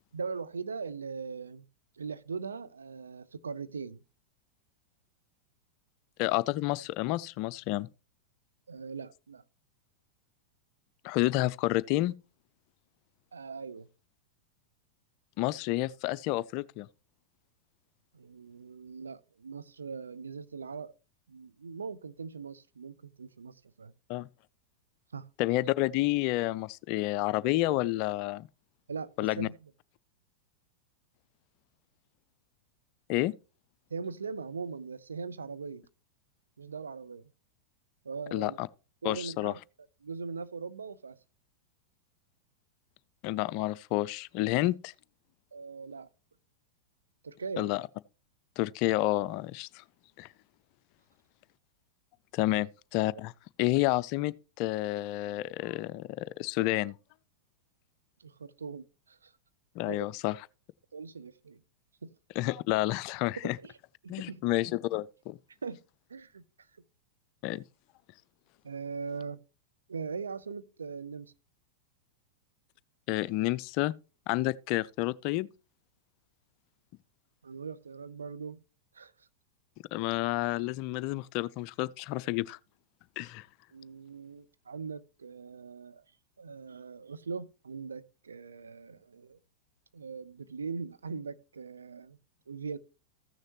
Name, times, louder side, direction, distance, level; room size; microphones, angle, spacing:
voice 1, 0.1-1.6 2.0-4.0 8.7-9.4 13.3-13.9 18.1-20.9 21.3-23.9 25.1-25.3 28.9-29.5 33.9-35.9 36.6-37.3 38.0-38.6 39.0-39.6 40.0-41.2 45.5-46.1 47.2-47.7 52.5-52.6 58.2-59.3 59.8-60.0 60.9-61.6 62.0-62.1 63.4-63.7 64.0-64.4 65.6-65.8 66.1-66.4 68.6-69.4 69.9-71.3 77.4-78.6 78.9-79.3 83.7-86.0 86.4-89.4 89.9-92.2 92.5-92.8, right 5 dB, 85° right, 0.6 m, -40 dB
voice 2, 6.2-7.9 11.0-12.1 15.4-16.9 24.1-24.3 25.4-28.5 29.2-29.5 33.1-33.3 38.3-38.7 39.0-39.5 43.2-44.9 47.6-47.8 48.6-49.8 50.2-50.3 52.3-52.7 52.9-53.3 53.6-57.0 59.8-60.4 62.4-63.6 64.1-65.4 67.4-67.6 73.1-73.9 74.3-75.5 79.9-82.6 83.2-83.5, left 17 dB, 50° left, 0.4 m, -30 dB
15.0 x 6.5 x 2.9 m
hypercardioid pair, 100°, 0 cm